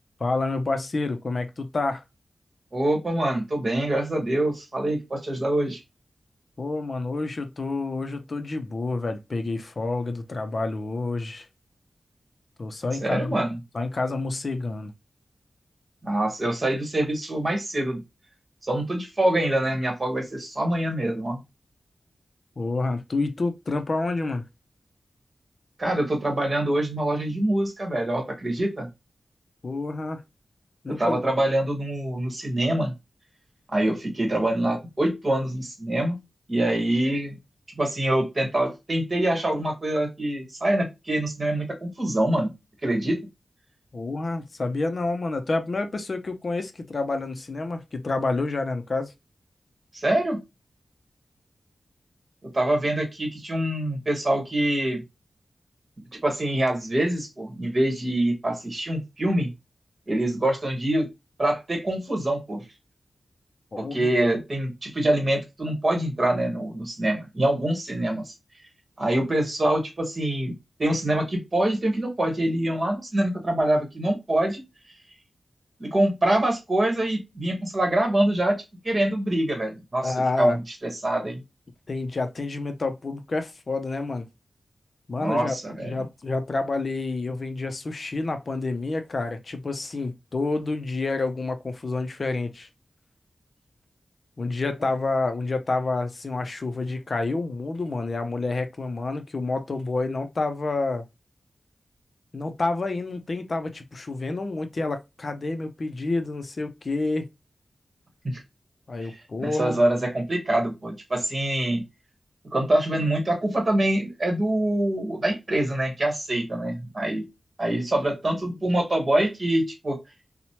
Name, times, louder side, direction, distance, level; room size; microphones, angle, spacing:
voice 1, 0.2-2.0 6.6-11.5 12.6-13.4 13.7-14.9 22.6-24.4 29.6-30.2 30.8-31.2 43.9-49.1 63.7-64.1 80.0-80.6 81.9-84.3 85.1-85.6 85.8-92.7 94.4-101.0 102.3-107.3 108.9-109.8, left 3 dB, 50° left, 0.4 m, -28 dB
voice 2, 2.7-5.8 13.0-13.5 16.0-18.0 18.6-21.4 25.8-28.9 30.9-32.9 33.7-36.2 36.5-37.4 37.8-42.5 42.8-43.2 49.9-50.4 52.5-55.0 56.2-59.5 60.1-61.1 61.4-62.6 63.8-68.3 69.0-70.5 70.8-74.6 75.8-78.5 78.8-80.6 80.8-81.4 85.2-85.9 108.3-108.4 109.0-109.1 109.4-111.8 112.5-117.2 117.6-120.0, right 1 dB, 40° right, 1.1 m, -25 dB
2.9 x 2.0 x 2.7 m
wide cardioid pair, 105°, 0 cm